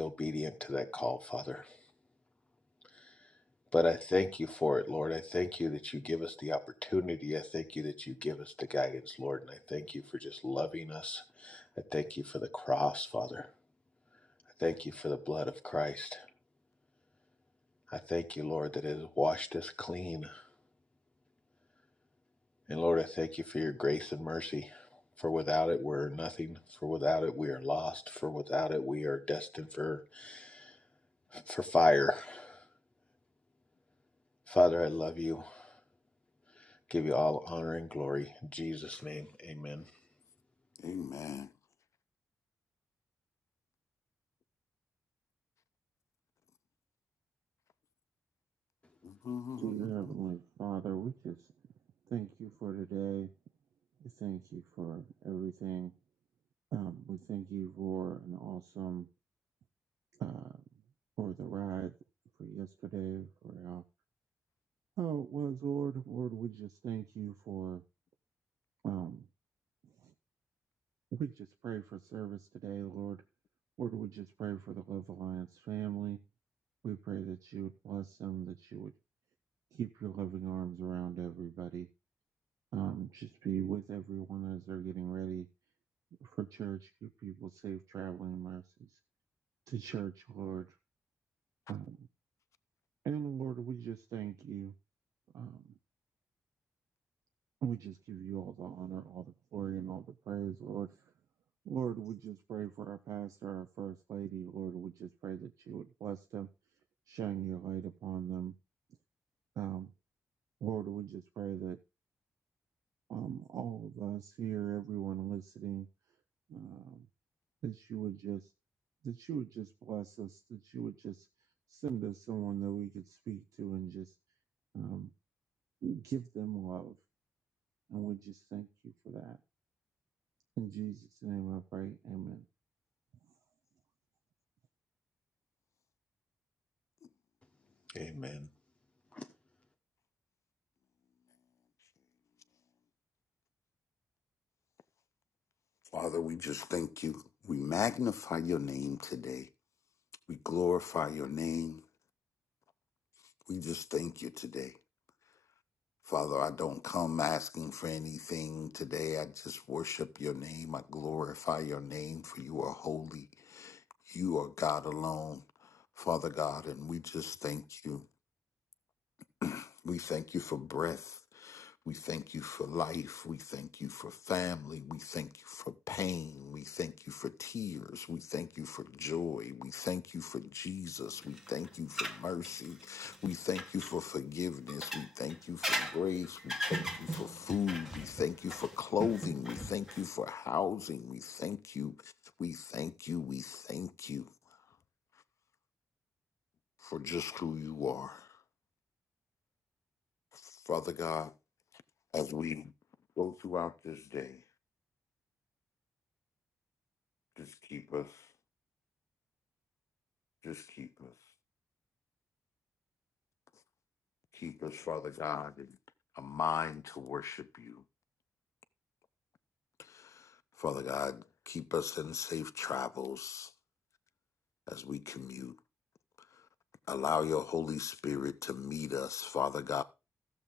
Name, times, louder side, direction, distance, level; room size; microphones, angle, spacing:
voice 1, 0.0-1.8 2.9-3.1 3.7-11.6 11.9-13.5 14.6-16.3 17.9-20.5 22.7-24.9 25.2-30.8 31.3-32.6 34.5-35.8 36.6-39.9 137.9-138.5 139.1-139.3, left 2 dB, 20° left, 1.1 m, -34 dB
voice 2, 40.8-41.5 49.0-49.8 145.9-149.5 150.3-151.8 153.5-154.8 156.1-163.8 164.1-168.1 169.4-192.1 192.4-194.3 196.8-198.3 200.3-201.3 202.1-202.7 203.2-204.4 207.4-208.3 210.4-211.1 214.3-215.8 216.2-217.8 219.8-220.3 220.6-223.5 224.7-225.6 226.9-229.8, left 7 dB, 65° left, 0.6 m, -37 dB
voice 3, 49.6-51.5 52.1-53.3 54.0-55.9 56.7-59.1 60.2-60.6 61.2-61.9 62.4-63.8 65.0-67.8 68.8-69.3 70.0-70.1 71.1-73.2 73.8-76.2 76.8-78.9 79.7-81.9 82.7-85.5 86.2-89.0 89.7-90.7 91.7-92.1 93.0-94.7 95.3-95.7 97.6-101.0 101.7-106.5 107.1-108.5 109.6-109.9 110.6-111.8 113.1-115.9 116.5-117.1 117.6-118.5 119.0-121.3 121.7-124.1 124.7-125.1 125.8-127.0 127.9-129.4 130.6-132.4, right 9 dB, 85° right, 0.5 m, -39 dB
sound 1, 181.2-183.9 184.7-190.1, equal, 5° right, 1.3 m, -39 dB
14.5 x 7.0 x 3.7 m
cardioid pair, 105°, 6 cm